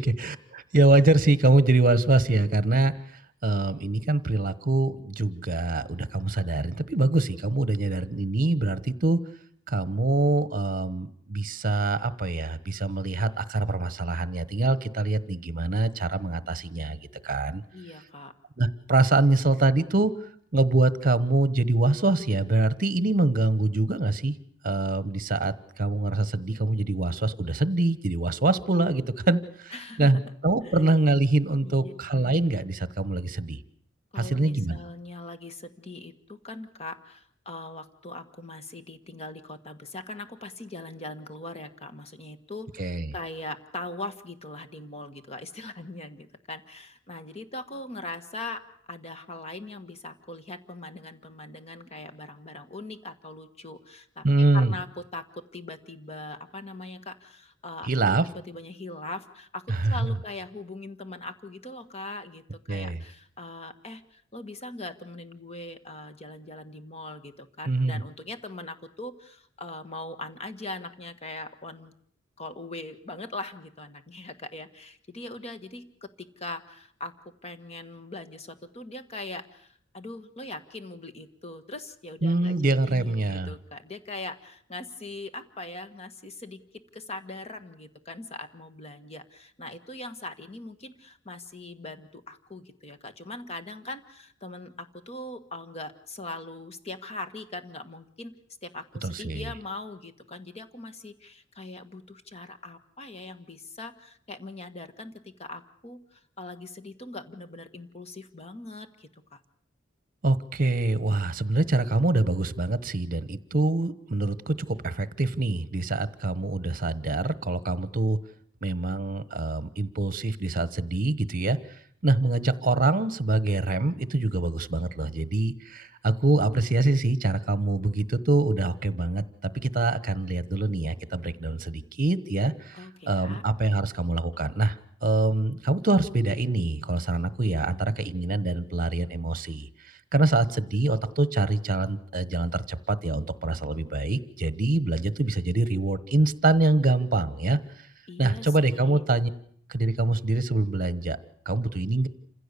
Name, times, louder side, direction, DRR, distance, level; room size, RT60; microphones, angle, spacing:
voice 1, 0.0-9.2 9.7-17.0 17.2-17.6 18.6-20.1 20.5-24.3 24.6-29.7 30.0-33.6 34.2-34.8 42.8-43.1 54.2-54.7 57.8-58.2 59.8-60.1 62.7-63.0 67.7-68.0 82.2-83.5 99.0-99.5 110.2-118.2 118.6-121.6 122.0-147.6 148.2-149.3 149.7-151.2 151.5-152.1, right 2 dB, 45° right, 16 dB, 1.1 m, -24 dB
voice 2, 17.7-18.3 29.7-30.1 30.6-30.8 31.6-31.9 34.1-48.6 48.9-57.9 58.3-59.6 59.9-71.9 72.4-76.1 76.4-77.1 77.4-86.6 86.9-98.3 98.6-109.4 132.7-133.4 148.1-149.0, left 2 dB, 35° left, 10 dB, 1.6 m, -41 dB
27.5 x 16.0 x 8.3 m, 0.62 s
head